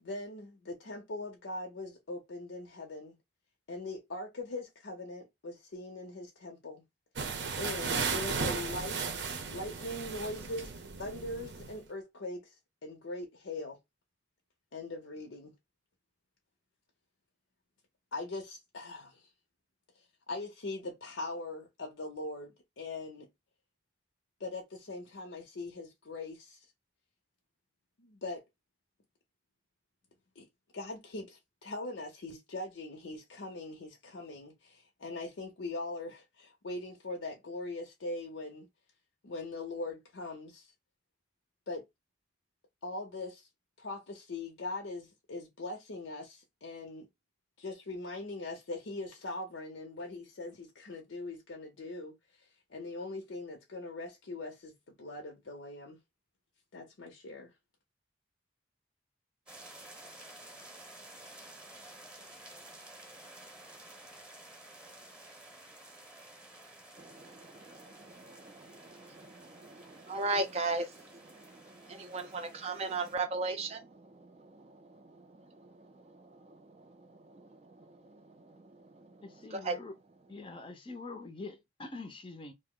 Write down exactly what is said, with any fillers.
Then the temple of God was opened in heaven, and the ark of his covenant was seen in his temple. And there were light, lightning noises, thunders, and earthquakes, and great hail. End of reading. I just, I just see the power of the Lord, and but at the same time I see his grace. But God keeps telling us he's judging, he's coming, he's coming. And I think we all are waiting for that glorious day when when the Lord comes. But all this prophecy, God is is blessing us and just reminding us that he is sovereign, and what he says he's going to do, he's going to do. And the only thing that's going to rescue us is the blood of the Lamb. That's my share. All right, guys. Anyone want to comment on Revelation? I see Go ahead. Where, yeah, I see where we get, excuse me,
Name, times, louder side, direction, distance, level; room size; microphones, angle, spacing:
voice 1, 0.0-3.2 3.7-6.8 7.6-9.0 9.5-12.5 12.8-13.8 14.7-15.5 18.1-19.3 20.3-23.3 24.4-26.7 28.0-28.4 30.4-30.5 30.7-38.7 39.2-40.7 41.7-41.8 42.8-43.5 43.8-47.1 47.6-56.0 56.7-57.5, left 2 dB, 85° left, 0.7 m, -41 dB
sound 1, 7.2-11.8, right 5 dB, 75° right, 0.6 m, -35 dB
sound 2, 59.5-73.2, right 1 dB, 5° right, 0.8 m, -52 dB
voice 2, 67.0-79.8, right 3 dB, 35° right, 0.3 m, -39 dB
voice 3, 79.2-79.9 80.3-82.5, left 3 dB, 25° left, 0.5 m, -44 dB
2.7 x 2.0 x 3.6 m
head